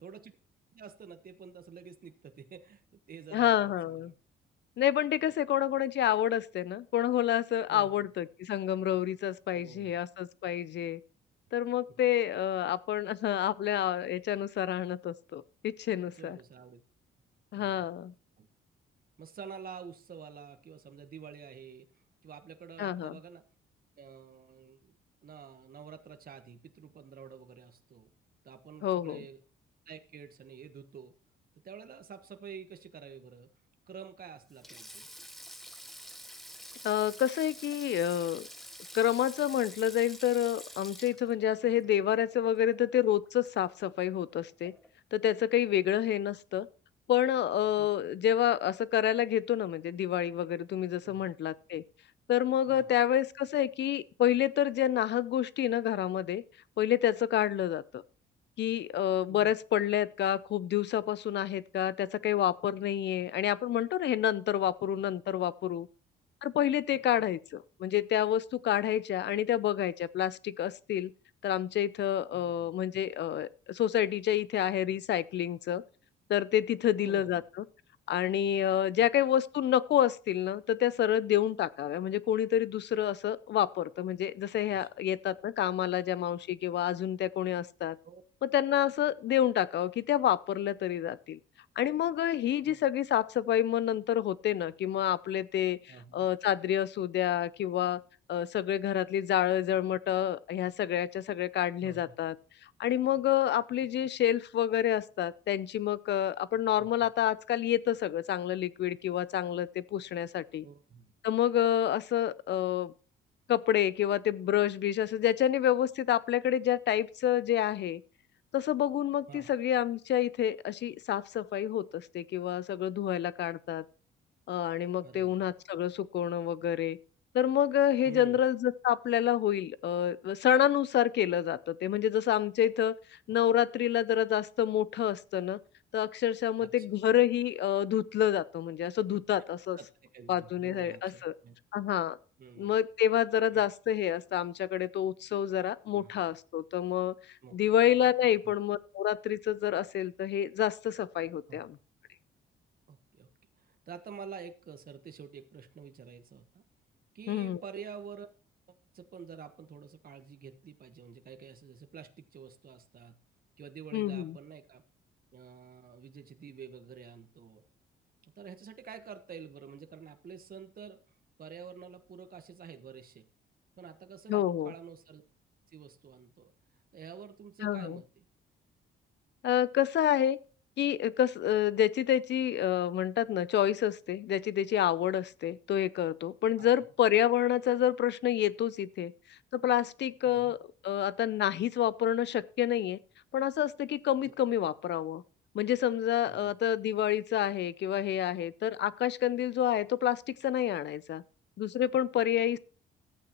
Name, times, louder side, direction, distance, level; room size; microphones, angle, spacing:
voice 1, 0.0-0.4 0.7-4.2 5.2-5.4 7.7-8.1 9.5-9.9 15.9-16.8 17.5-17.9 18.4-18.5 19.2-21.9 22.2-23.4 24.0-24.9 25.2-28.1 28.4-29.4 29.9-31.1 31.6-33.5 33.9-35.1 47.8-47.9 51.0-51.2 52.7-52.9 59.3-59.5 72.3-72.7 77.0-77.4 79.0-79.1 84.7-84.9 88.0-88.2 92.7-92.8 95.9-96.3 101.8-102.2 106.8-106.9 110.6-111.1 119.3-119.5 125.0-125.4 128.0-128.4 136.6-136.8 139.7-139.9 140.1-141.6 142.4-142.7 143.5-143.6 145.9-146.1 147.4-147.5 148.4-148.6 151.5-151.6 152.9-153.3 153.6-156.6 157.1-158.3 158.9-163.2 163.6-164.8 165.3-167.6 168.2-171.0 171.4-173.3 173.8-175.2 175.7-176.5 176.9-178.2 186.6-186.7 190.3-190.5 194.2-194.3 196.2-196.5, right 7 dB, 45° right, 1.2 m, -48 dB
voice 2, 3.3-4.1 4.8-11.0 11.5-16.4 17.5-18.1 22.8-23.1 28.8-29.2 36.8-38.5 38.9-44.7 45.1-46.7 47.1-51.8 52.3-56.4 56.8-58.0 58.6-65.9 66.4-71.1 71.4-75.8 76.3-77.6 78.1-88.0 88.4-91.4 91.8-98.0 98.3-102.3 102.8-110.7 111.2-112.9 113.5-118.0 118.5-123.8 124.5-127.0 127.3-135.6 135.9-139.8 140.3-141.3 141.7-142.2 142.6-147.2 147.5-151.8 157.3-157.6 163.9-164.4 174.3-174.7 177.6-178.0 179.4-180.4 180.8-189.1 189.5-193.0 193.3-195.2 195.5-201.2 201.6-202.6, left 11 dB, 60° left, 0.6 m, -28 dB
Sink (filling or washing), 34.5-43.0 43.2-43.5 44.6-44.9, equal, ahead, 1.2 m, -48 dB
13.5 x 8.7 x 3.0 m
cardioid pair, 90°, 20 cm